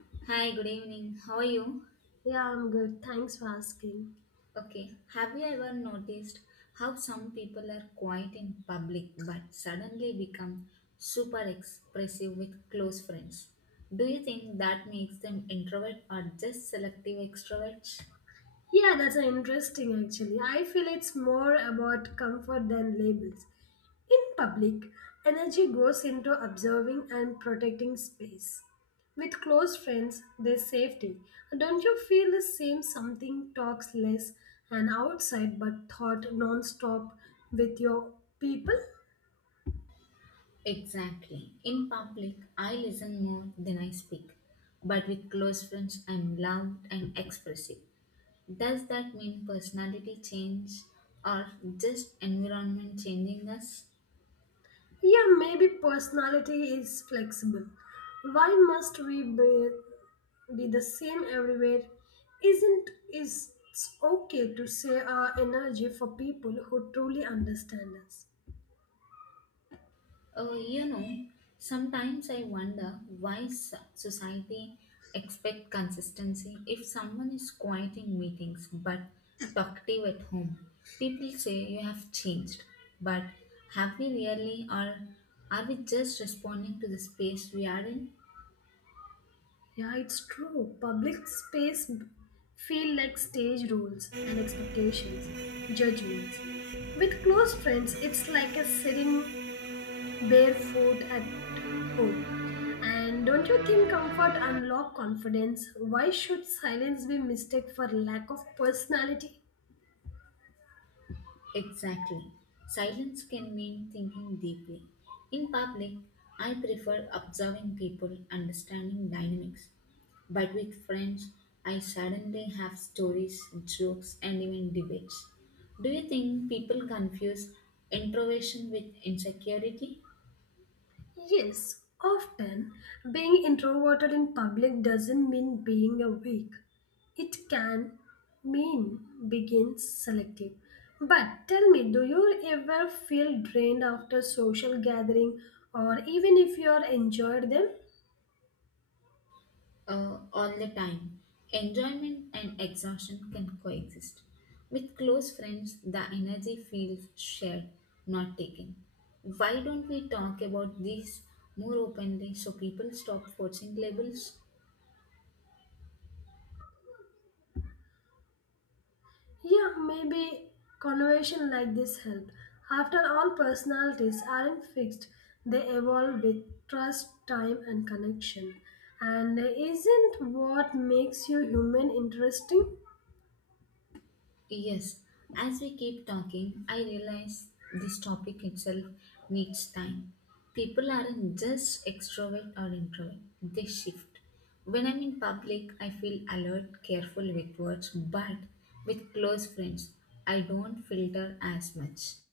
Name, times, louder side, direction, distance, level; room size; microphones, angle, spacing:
voice 1, 0.2-1.8 4.5-6.2 6.7-10.6 11.0-13.4 13.9-18.0 40.2-40.3 40.6-44.2 44.8-47.7 48.5-50.8 51.2-53.8 70.3-71.3 71.6-74.7 75.1-79.0 79.6-80.6 81.0-85.0 85.5-88.0 111.3-112.3 112.7-114.8 115.3-115.9 116.3-119.7 120.3-121.3 121.6-125.2 125.8-127.5 127.9-129.9 149.9-151.1 151.5-154.1 154.7-157.6 158.1-158.7 159.2-161.2 161.6-164.3 166.3-166.4 184.5-184.9 185.3-187.4 187.7-190.0 190.5-193.2 193.4-193.9 194.7-198.4 198.8-199.9 200.3-202.1, left 3 dB, 45° left, 0.9 m, -35 dB
voice 2, 2.3-4.1 18.7-23.4 24.1-28.3 29.2-31.2 31.5-34.3 34.7-37.1 37.5-38.1 38.4-38.9 47.0-47.1 55.0-59.8 60.5-61.9 62.4-63.4 63.8-68.0 79.4-79.5 80.9-81.0 89.0-89.1 89.8-92.1 92.6-95.2 95.7-96.3 97.0-99.3 100.2-101.6 102.0-102.2 102.6-109.3 115.1-115.2 131.2-131.7 132.0-136.5 137.2-137.9 138.4-140.5 141.0-145.5 145.7-147.8 169.4-170.5 170.8-172.3 172.6-175.0 175.5-176.4 176.7-178.5 179.0-182.7 185.3-185.4 187.7-187.9, left 5 dB, 75° left, 0.5 m, -28 dB
sound 1, 94.1-104.6, right 2 dB, 50° right, 0.6 m, -38 dB
14.0 x 4.8 x 7.5 m
head